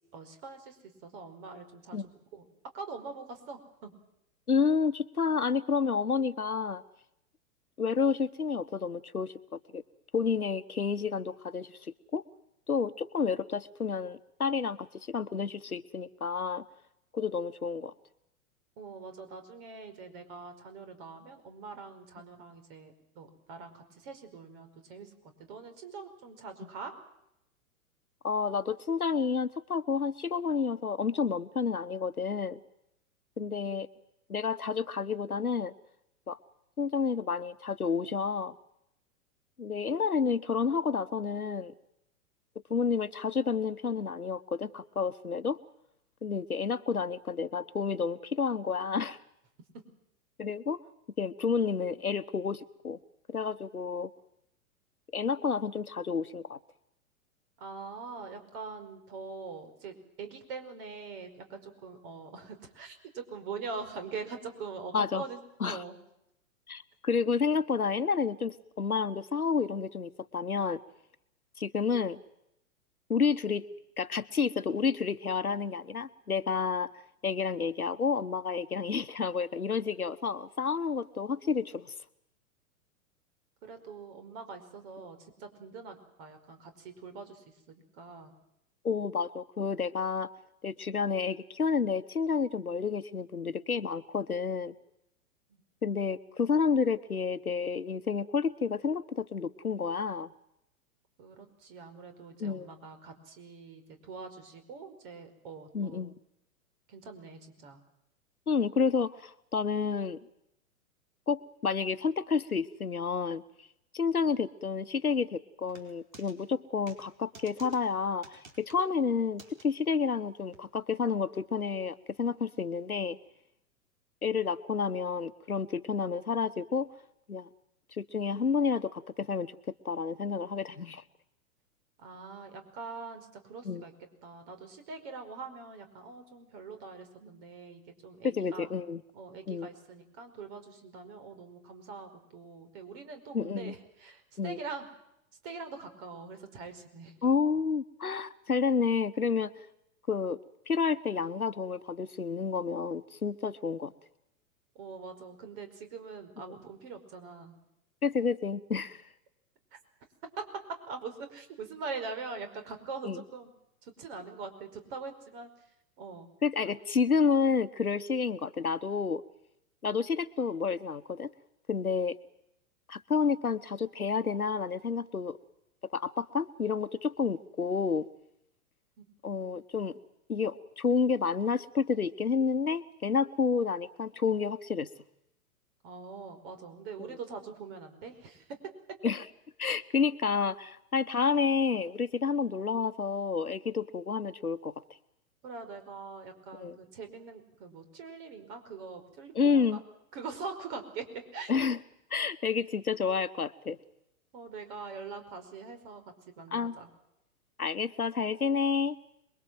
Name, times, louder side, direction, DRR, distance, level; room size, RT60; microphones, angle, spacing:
voice 1, 0.1-2.0 2.3-2.5 2.7-3.9 18.8-25.1 25.4-26.9 33.4-33.5 49.7-49.8 57.6-65.4 65.7-65.9 83.6-88.3 101.2-106.0 106.9-107.8 132.0-133.9 134.2-138.7 139.1-144.9 145.4-147.1 154.8-157.5 160.4-160.5 160.9-163.5 163.8-165.5 166.0-166.3 185.8-189.0 195.4-199.8 200.1-201.5 204.3-206.9, right 4 dB, 40° right, 8 dB, 5.1 m, -43 dB
voice 2, 4.5-6.8 7.8-9.8 10.1-12.2 12.7-16.6 17.1-17.9 28.2-32.6 33.4-33.9 34.3-35.7 36.3-36.4 36.8-38.5 39.6-41.7 42.7-45.6 46.2-49.2 50.4-50.8 51.2-53.0 53.3-54.1 55.1-56.6 64.9-65.2 65.6-65.8 66.7-70.8 71.6-72.2 73.1-73.7 74.0-76.9 77.2-81.9 88.8-90.3 90.6-94.7 95.8-100.3 102.4-102.7 105.7-106.1 108.5-110.2 111.3-113.4 113.9-123.2 124.2-126.9 127.3-127.5 128.0-129.6 129.8-131.0 133.6-133.8 138.2-139.0 139.5-139.7 143.3-143.7 144.4-144.6 147.2-149.5 150.1-150.4 150.7-153.9 156.5-156.6 158.0-159.0 163.0-163.2 166.4-169.2 169.8-171.3 171.7-172.2 172.9-175.4 175.9-178.1 179.2-180.0 180.3-184.9 187.0-187.1 189.0-189.2 189.6-194.7 196.6-196.8 199.3-199.8 201.5-201.8 202.1-203.8 206.5-206.8 207.6-209.0, left 5 dB, 80° left, 13 dB, 1.3 m, -30 dB
sound 1, 115.7-116.3 116.9-117.0 117.3-117.8 118.2-118.9 119.4-119.6 120.5-120.6, right 4 dB, 60° right, 4.7 m, -52 dB
27.0 x 22.0 x 7.8 m, 0.80 s
figure-of-eight pair, 105°, 43 cm